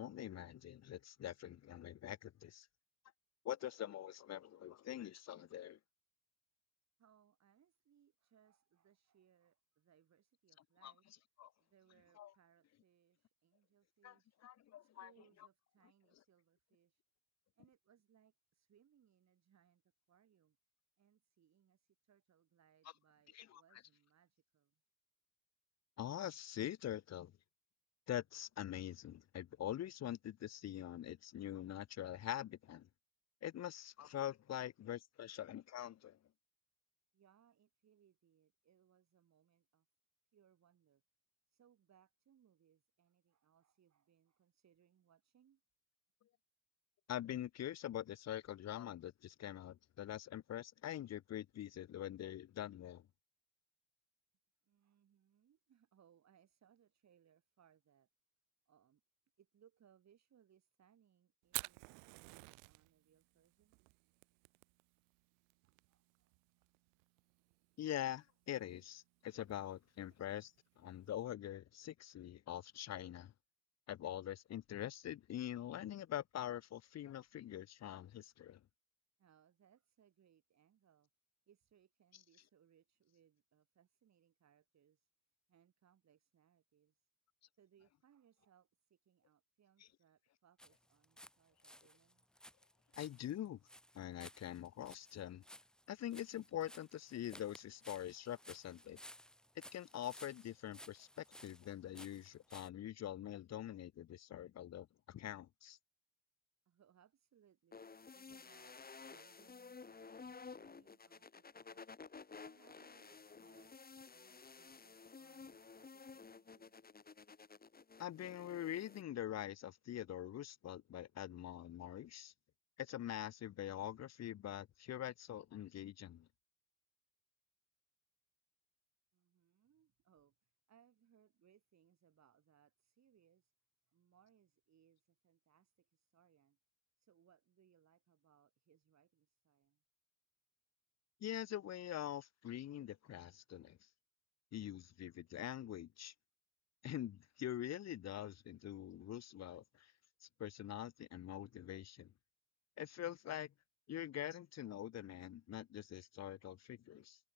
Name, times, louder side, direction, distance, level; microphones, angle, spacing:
voice 1, 0.0-2.7 3.4-5.8 10.8-10.9 11.4-11.5 12.2-12.3 14.0-14.1 14.4-15.1 23.3-23.5 26.0-27.3 28.1-32.9 33.4-36.2 47.1-53.0 67.8-70.5 70.8-73.3 73.9-78.6 93.0-93.6 93.9-95.4 95.9-99.0 99.7-105.8 118.0-122.3 122.8-126.3 141.2-143.8 144.5-146.1 146.8-149.9 150.4-152.1 152.8-153.5 153.9-157.2, left 12 dB, 35° left, 1.4 m, -44 dB
voice 2, 7.0-11.1 11.6-14.4 14.8-17.0 17.6-19.8 20.1-20.6 21.0-24.8 37.1-39.9 40.3-41.0 41.5-45.6 54.6-58.1 58.7-59.0 59.4-63.8 65.6-66.7 68.7-68.9 70.1-70.2 79.2-81.1 81.5-85.1 85.5-87.1 87.6-92.3 106.7-107.8 108.1-112.0 112.4-113.8 114.1-116.7 129.1-133.5 133.9-136.6 137.0-139.8, right 9 dB, 40° right, 7.8 m, -72 dB
Fire, 61.4-71.2, right 40 dB or more, 55° right, 0.6 m, -53 dB
sound 1, 90.6-91.3 91.6-102.7, equal, ahead, 2.0 m, -58 dB
sound 2, 107.7-119.0, left 5 dB, 20° left, 3.8 m, -54 dB
figure-of-eight pair, 65°, 43 cm